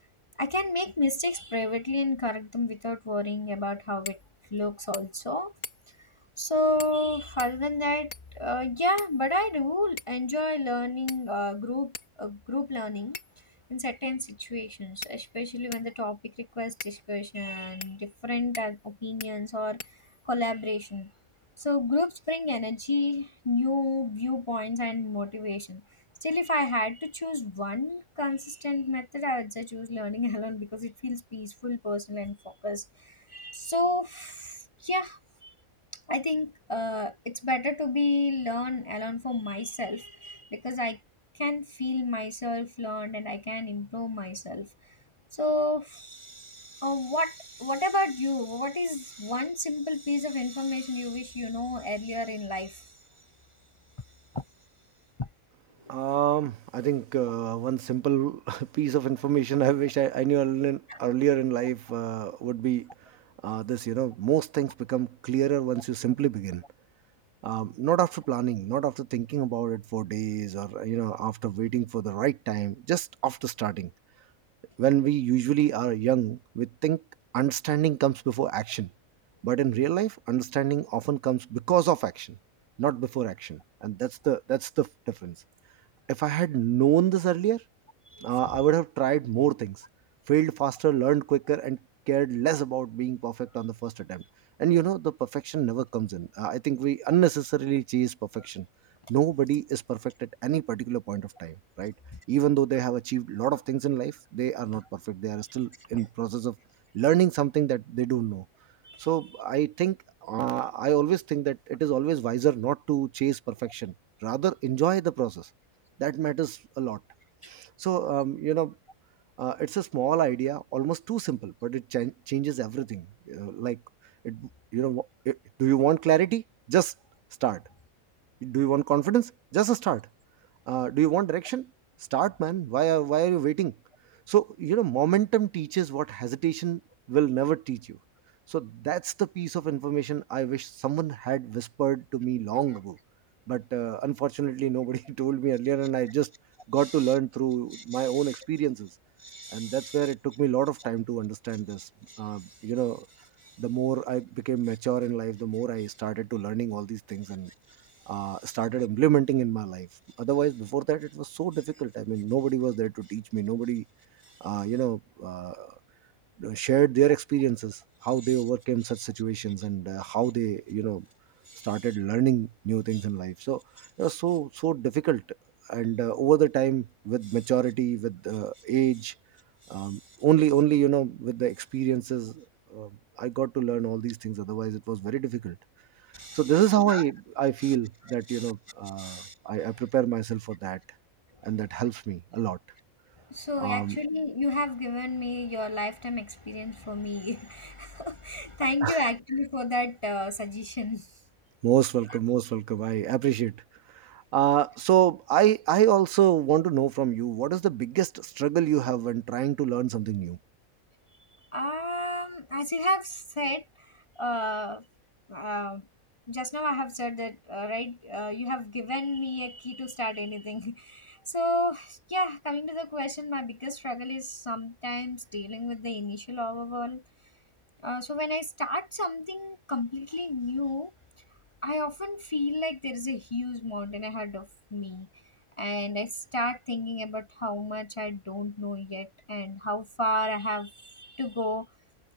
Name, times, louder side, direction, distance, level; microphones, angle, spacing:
voice 1, 0.4-4.2 4.5-5.5 6.4-13.2 13.7-19.8 20.2-21.1 21.6-25.8 26.2-35.5 35.9-41.0 41.3-44.7 45.3-53.0 54.3-54.4 55.2-55.3 60.9-61.0 88.1-88.6 105.9-106.0 108.8-109.1 117.4-117.5 146.8-147.1 147.7-148.4 149.2-150.1 152.1-152.6 153.4-153.6 157.5-157.6 158.3-158.6 164.2-164.4 168.2-168.4 171.5-171.9 172.9-173.1 179.6-180.2 186.1-186.6 186.9-187.0 187.6-187.8 188.3-188.5 189.0-189.3 193.3-201.1 202.1-202.2 211.5-214.8 215.3-215.8 216.3-227.0 227.8-230.9 231.6-235.1 235.6-241.7, left 2 dB, 30° left, 0.6 m, -31 dB
sound 1, 4.0-4.3 4.6-4.7 4.9-5.3 5.6-6.0 6.8-7.0 7.4-8.4 9.0-9.6 10.0-10.2 11.1-11.5 11.9-12.1 13.1-13.5 14.3-14.4 15.0-15.9 16.8-17.0 17.8-18.0 18.5-18.9 19.2-19.3 19.8-20.4, left 4 dB, 75° left, 3.0 m, -42 dB
voice 2, 55.9-62.9 63.4-66.6 67.4-73.9 74.8-77.0 77.3-78.9 79.4-82.3 82.8-85.4 86.1-87.6 88.2-89.8 90.3-91.8 92.1-94.2 94.6-98.7 99.1-101.9 102.3-106.5 106.9-108.4 109.0-110.0 110.2-113.9 114.2-115.5 116.0-117.0 117.5-118.7 119.4-123.8 124.2-126.4 126.7-126.9 127.4-127.6 128.4-130.0 130.7-131.7 132.1-133.7 134.3-136.8 137.1-138.0 138.5-143.0 143.5-146.3 146.7-148.9 149.5-151.9 152.2-153.1 153.6-157.5 158.1-159.9 160.2-163.8 164.4-165.7 166.4-171.0 171.6-173.6 174.0-175.2 175.7-179.1 179.7-182.4 182.7-182.9 183.2-185.6 186.3-190.8 191.4-192.6 193.6-194.0 198.8-199.0 201.6-203.6 203.9-210.4, right 12 dB, 70° right, 1.0 m, -27 dB
omnidirectional pair, 1.5 m